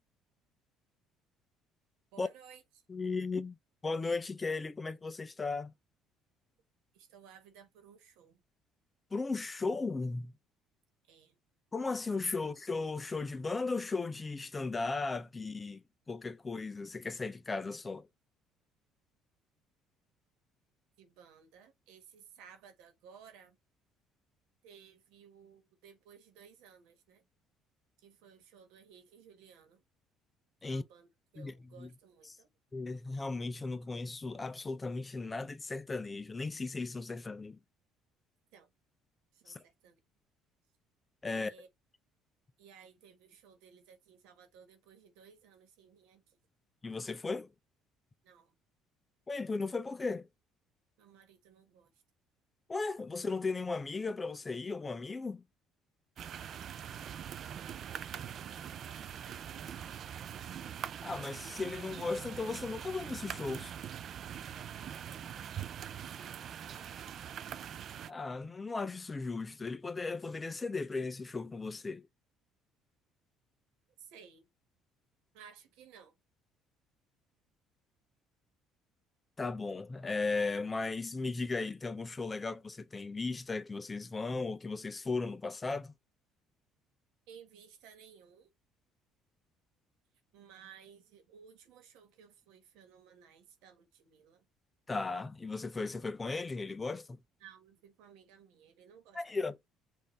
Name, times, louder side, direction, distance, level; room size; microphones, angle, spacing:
voice 1, 2.1-2.6 3.2-3.3 6.9-8.4 11.0-11.4 21.0-23.6 24.6-27.2 28.0-29.8 30.6-32.5 38.5-38.7 39.3-40.0 41.3-41.7 42.6-46.4 48.2-48.5 51.0-51.9 57.6-60.0 66.0-66.7 74.0-74.5 75.3-76.2 87.3-88.5 90.3-94.5 97.4-99.4, right 7 dB, 85° right, 1.4 m, -58 dB
voice 2, 2.9-3.6 3.8-5.7 9.1-10.3 11.7-18.1 30.6-30.8 31.4-31.9 32.7-37.6 39.5-39.6 41.2-41.5 46.8-47.5 49.3-50.3 52.7-55.4 61.0-63.7 68.1-72.1 79.4-85.9 94.9-97.2 99.1-99.6, left 3 dB, 20° left, 0.5 m, -36 dB
sound 1, 56.2-68.1, right 9 dB, 50° right, 0.4 m, -43 dB
5.4 x 2.6 x 3.2 m
cardioid pair, 105°, 0 cm